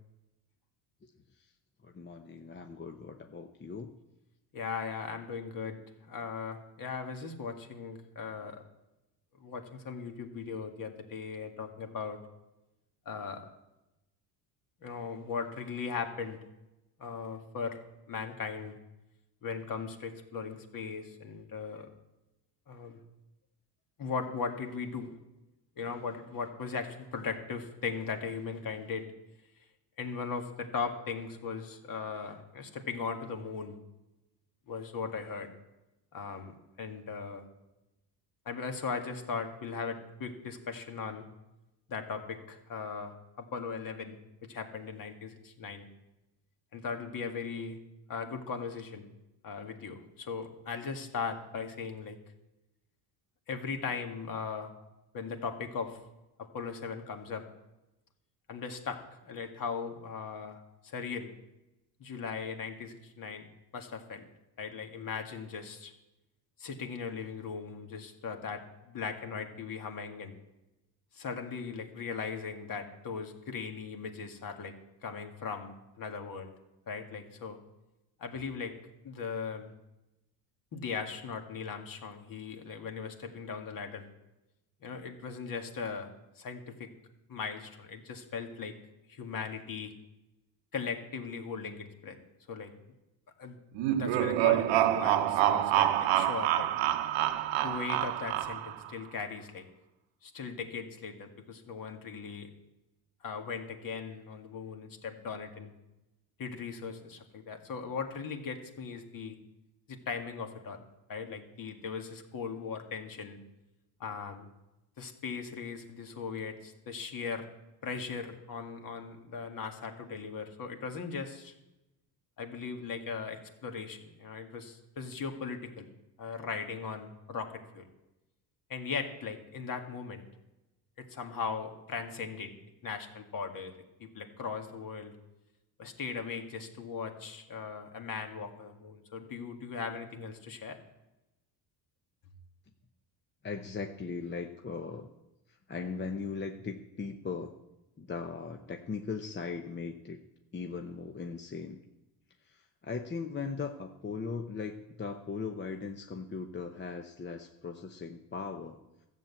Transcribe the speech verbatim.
Good morning. I'm good. What about you? Yeah, yeah, I'm doing good. Uh, yeah, I was just watching uh, watching some YouTube video the other day talking about uh, you know what really happened uh, for mankind when it comes to exploring space and uh, um, what what did we do? You know what what was the actual productive thing that a humankind did? And one of the top things was uh, stepping onto the moon was what I heard. Um, and uh, I mean, so I just thought we'll have a quick discussion on that topic, uh, Apollo eleven, which happened in nineteen sixty-nine. And that will be a very uh, good conversation uh, with you. So I'll just start by saying, like, every time uh, when the topic of Apollo seven comes up, I'm just stuck at how uh, surreal July nineteen sixty-nine must have felt, right? Like, imagine just sitting in your living room, just uh, that black and white T V humming, and suddenly, like, realizing that those grainy images are, like, coming from another world, right? Like, so I believe, like, the the astronaut Neil Armstrong, he, like, when he was stepping down the ladder, you know, it wasn't just a scientific milestone. It just felt like humanity collectively holding its breath. So, like, uh, that's why they call it milestone. Right? Like, sure, but the weight of that sentence still carries, like, still decades later, because no one really uh, went again on the moon and stepped on it and did research and stuff like that. So what really gets me is the the timing of it all, right? Like, the there was this Cold War tension, um, the space race with the Soviets, the sheer pressure on on the NASA to deliver. So it wasn't just, I believe, like a exploration. You know, it was it was geopolitical, uh, riding on rocket fuel. And yet, like, in that moment, it somehow transcended national borders. Like, people across the world stayed awake just to watch uh, a man walk on the moon. So, do you do you have anything else to share? Exactly. Like, uh, and when you like dig deeper, the technical side made it even more insane. I think when the Apollo, like the Apollo guidance computer has less processing power,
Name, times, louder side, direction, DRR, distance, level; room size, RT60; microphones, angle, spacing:
voice 1, 1.8-3.9 143.4-145.1 145.5-147.5 148.0-150.2 150.5-151.8 152.4-158.8, left 5 dB, 25° left, 4 dB, 0.9 m, -39 dB
voice 2, 4.5-5.8 6.1-8.6 9.4-12.2 13.1-13.5 14.8-16.4 17.0-17.8 18.1-18.7 19.4-21.9 22.7-23.0 24.0-25.2 25.8-29.1 30.0-33.8 34.7-35.5 36.1-37.4 38.5-41.3 41.9-45.9 46.7-47.8 48.1-49.1 49.4-52.2 53.5-54.7 55.1-56.0 56.5-57.5 58.5-61.3 62.0-63.5 63.7-64.3 64.6-65.9 66.6-70.3 71.1-74.7 75.0-76.5 76.9-77.6 78.2-78.7 79.0-79.7 80.7-84.0 84.8-86.9 87.3-88.7 89.1-89.9 90.7-92.2 92.5-92.7 93.4-93.6 94.0-96.7 97.6-99.6 100.2-102.5 103.2-105.7 106.4-109.4 109.9-110.8 111.1-113.4 114.0-114.5 115.0-117.5 117.8-121.5 122.4-125.9 126.2-127.8 128.7-130.2 131.1-132.5 132.8-135.1 135.8-140.8, left 5 dB, 45° left, 4 dB, 2.1 m, -38 dB
sound 1, 93.8-98.9, right 12 dB, 85° right, 1.0 m, -27 dB
13.5 x 7.6 x 8.3 m, 0.95 s
cardioid pair, 120°, 45 cm